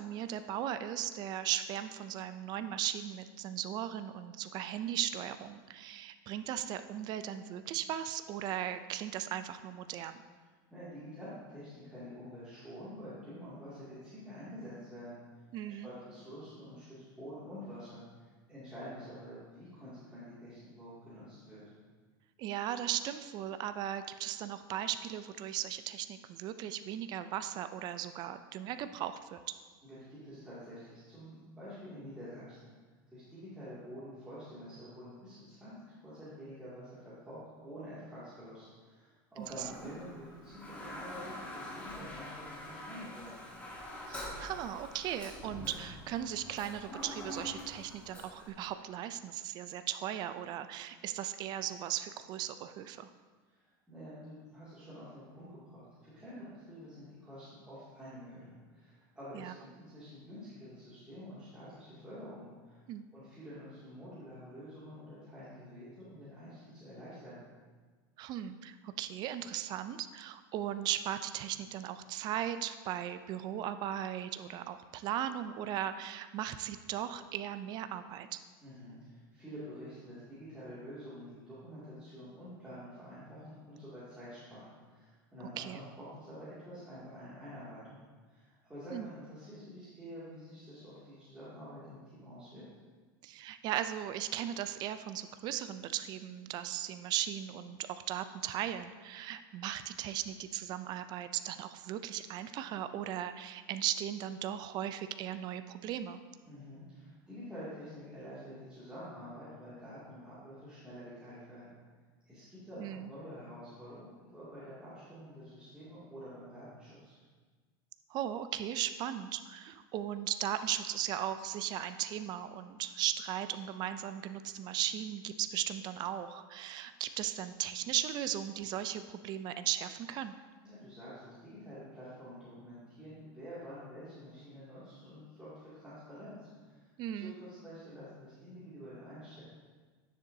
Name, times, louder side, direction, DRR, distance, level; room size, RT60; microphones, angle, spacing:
voice 1, 0.0-10.2 15.5-15.9 22.4-29.4 44.1-53.1 59.3-59.5 62.9-63.0 68.2-78.4 85.6-85.8 88.9-89.1 93.2-106.2 112.8-113.1 118.1-130.3 137.0-137.3, right 11 dB, 35° right, 11 dB, 0.3 m, -37 dB
voice 2, 10.7-21.6 29.8-32.7 33.1-43.4 53.5-59.5 59.9-62.8 63.1-67.4 78.6-88.0 88.3-92.6 106.4-111.7 112.3-117.2 130.6-139.4, equal, 10° right, -13 dB, 2.2 m, -48 dB
Toilet flush, 39.4-48.5, left 1 dB, 10° left, 1.5 m, -45 dB
10.0 x 6.8 x 2.7 m, 1.4 s
supercardioid pair, 140°, 12 cm